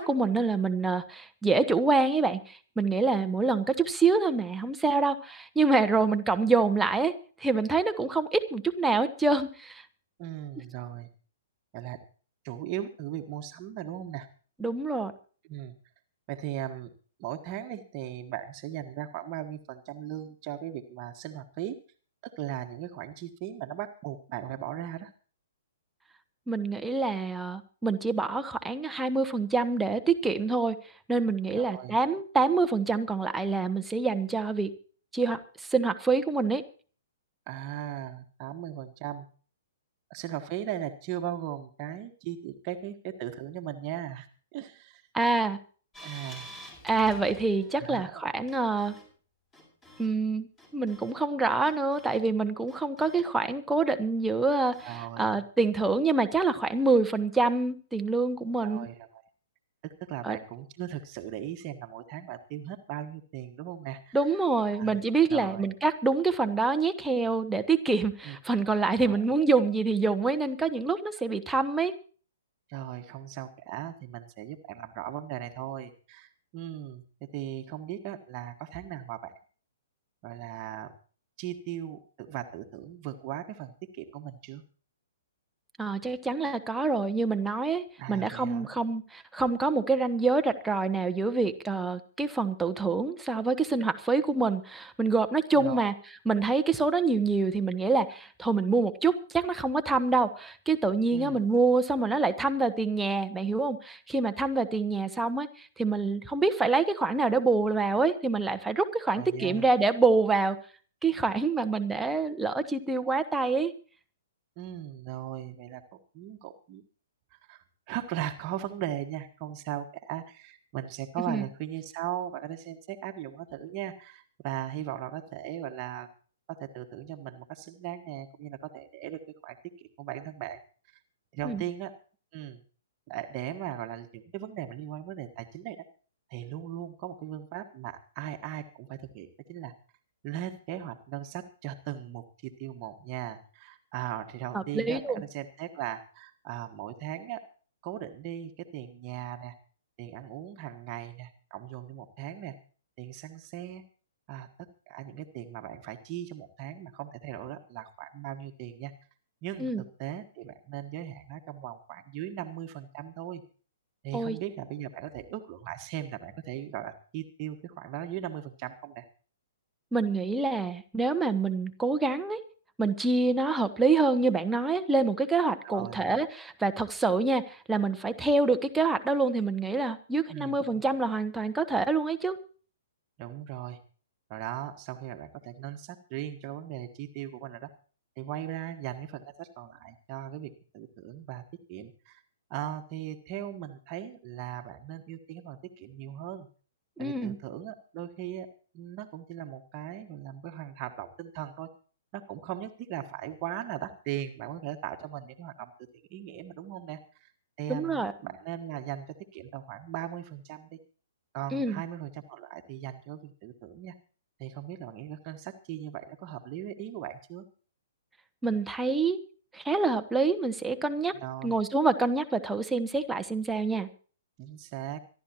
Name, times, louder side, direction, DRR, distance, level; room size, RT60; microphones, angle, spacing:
voice 1, 0.0-7.1 7.4-9.8 14.6-15.1 26.5-30.8 31.1-34.7 35.1-36.6 45.1-45.6 46.8-49.0 50.0-50.5 50.7-58.9 60.2-60.4 64.1-71.9 85.8-87.8 88.1-95.9 96.2-110.6 111.0-113.7 121.3-121.4 131.4-131.6 144.5-145.2 159.6-159.8 164.1-164.4 169.9-172.4 172.8-182.4 197.0-197.4 207.7-208.1 211.5-211.8 218.4-219.2 219.5-221.1 221.4-223.9, right 3 dB, 5° right, 8 dB, 1.2 m, -26 dB
voice 2, 10.2-11.1 11.7-12.0 12.4-14.3 15.5-15.7 16.3-16.9 17.2-21.8 22.2-25.1 31.5-32.0 37.5-39.3 40.1-45.0 46.0-46.5 47.8-48.2 54.8-55.4 58.6-59.2 59.8-64.2 64.7-65.0 65.3-65.7 68.2-68.4 69.0-69.2 72.7-79.3 80.2-80.9 81.4-84.6 88.0-88.7 95.5-95.9 101.1-101.4 109.1-109.7 114.6-116.8 117.3-126.1 126.5-130.6 130.9-131.0 131.3-131.9 132.3-132.6 133.1-135.8 136.3-139.7 140.2-147.4 147.8-149.5 150.0-152.5 153.0-153.8 154.3-154.5 154.9-158.9 159.4-159.7 160.0-163.4 164.0-169.1 175.6-176.1 180.3-180.6 183.2-183.8 184.3-187.7 188.2-191.4 191.7-192.2 192.5-196.5 197.0-198.5 198.7-201.7 202.1-205.7 206.1-207.3 207.6-210.8 211.3-213.9 214.4-217.4 221.1-221.6 224.4-225.0, right 12 dB, 35° right, 6 dB, 1.5 m, -38 dB
sound 1, 45.9-48.1 48.5-49.1 49.5-50.1 50.6-51.2 51.6-52.2 52.7-53.3 54.7-55.0, equal, 15° left, 7.0 m, -48 dB
25.5 x 12.0 x 3.0 m, 0.40 s
figure-of-eight pair, 115°, 0 cm